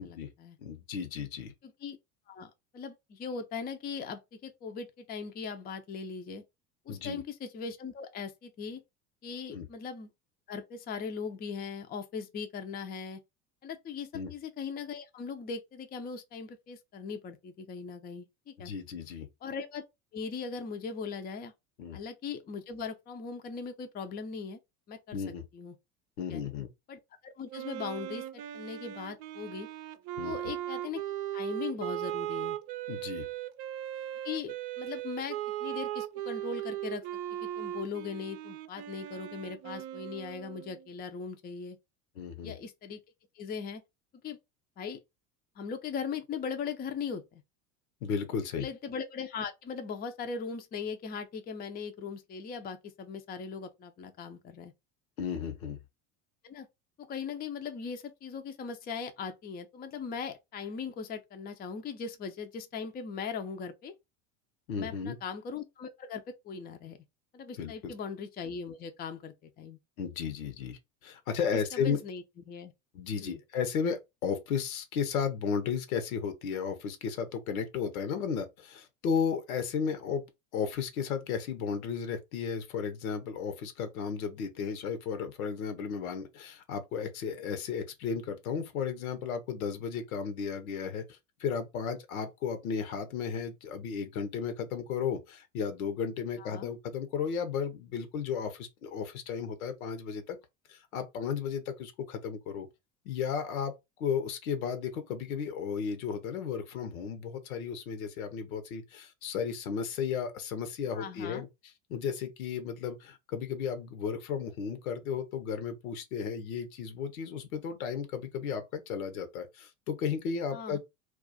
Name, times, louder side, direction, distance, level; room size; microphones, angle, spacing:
voice 1, 0.0-0.6 1.6-2.0 2.3-6.4 6.9-8.8 9.2-10.1 10.5-13.2 13.6-18.7 19.4-19.8 20.1-21.5 21.9-24.6 24.9-25.2 25.5-25.7 26.3-26.4 26.9-29.7 30.2-31.0 31.3-32.6 34.2-37.0 37.4-41.8 42.4-43.0 43.4-43.8 44.2-44.4 44.8-45.0 45.6-47.4 48.6-54.7 56.4-56.7 57.0-63.9 64.7-67.0 67.3-69.8 71.4-72.7 73.2-73.4 96.4-96.7 110.9-111.4 120.5-120.8, left 6 dB, 20° left, 0.5 m, -39 dB
voice 2, 0.6-1.5 6.9-7.2 9.5-9.7 14.1-14.3 18.6-19.3 21.8-22.0 25.1-25.4 26.2-26.7 30.2-30.3 32.9-33.3 42.2-42.5 48.0-48.7 55.2-55.8 64.7-65.2 67.6-67.9 70.0-72.0 72.9-80.2 80.5-100.4 100.7-102.7 103.0-103.7 104.0-111.5 111.9-120.8, left 6 dB, 75° left, 0.8 m, -34 dB
Wind instrument woodwind instrument, 27.5-40.9, right 13 dB, 55° right, 0.6 m, -38 dB
2.4 x 2.3 x 3.9 m
hypercardioid pair, 80°, 42 cm